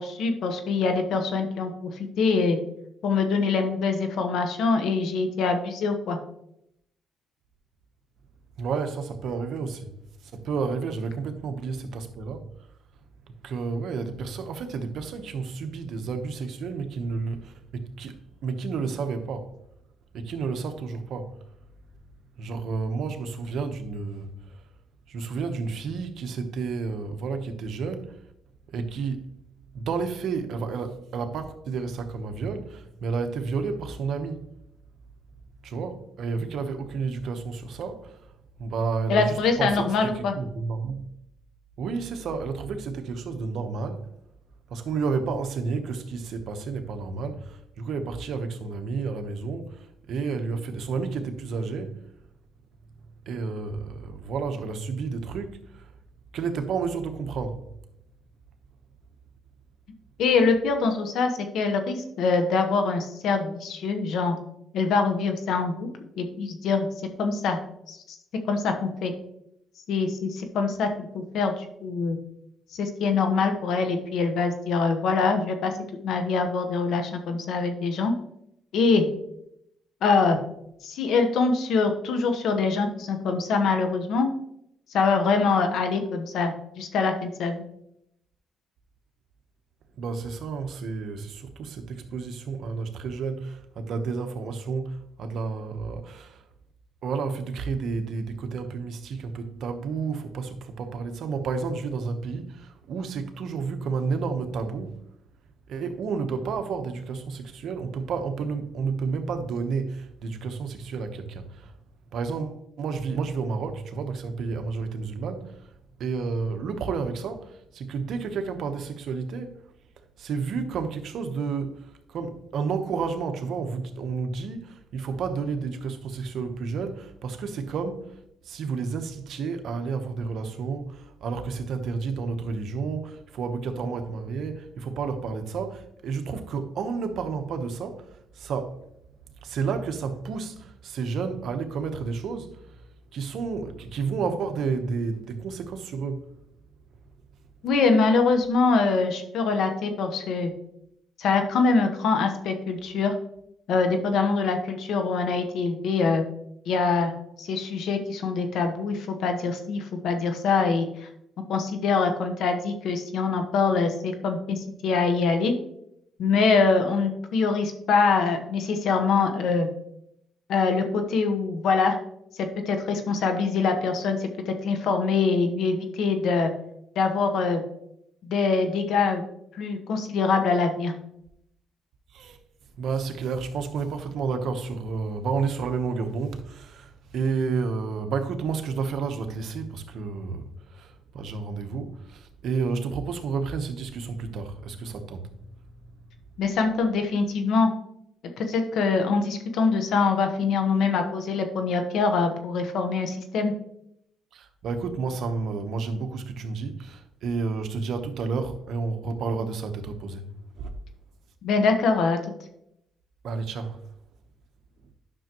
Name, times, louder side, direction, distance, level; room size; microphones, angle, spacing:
voice 1, 0.0-2.6 3.0-6.2 39.1-40.3 60.2-64.4 64.7-65.9 66.2-66.9 67.2-67.6 67.9-68.0 68.5-69.1 69.9-72.2 72.7-75.7 76.0-78.1 78.7-79.1 80.0-80.4 80.8-84.3 84.9-87.6 147.6-150.5 151.2-153.1 153.7-156.2 156.7-157.1 157.4-160.9 161.5-165.5 166.2-169.7 170.5-172.0 172.4-176.5 177.0-177.6 178.2-179.2 179.5-180.9 196.4-197.7 198.4-203.5 211.4-212.2, left 4 dB, 80° left, 1.0 m, -24 dB
voice 2, 8.6-12.4 13.4-19.5 20.1-21.3 22.4-24.6 25.1-28.2 28.7-29.3 29.7-34.5 35.6-38.2 38.6-41.0 41.8-44.1 44.7-52.0 53.3-55.9 56.3-57.6 90.0-96.4 97.0-105.0 105.7-111.7 112.1-115.7 116.0-119.5 120.2-128.2 128.4-138.8 139.4-142.9 143.1-146.3 182.1-182.4 182.8-195.9 204.3-210.3 210.5-210.7 213.2-213.8, right 5 dB, 70° right, 0.9 m, -31 dB
10.0 x 6.2 x 3.0 m
cardioid pair, 90°, 0 cm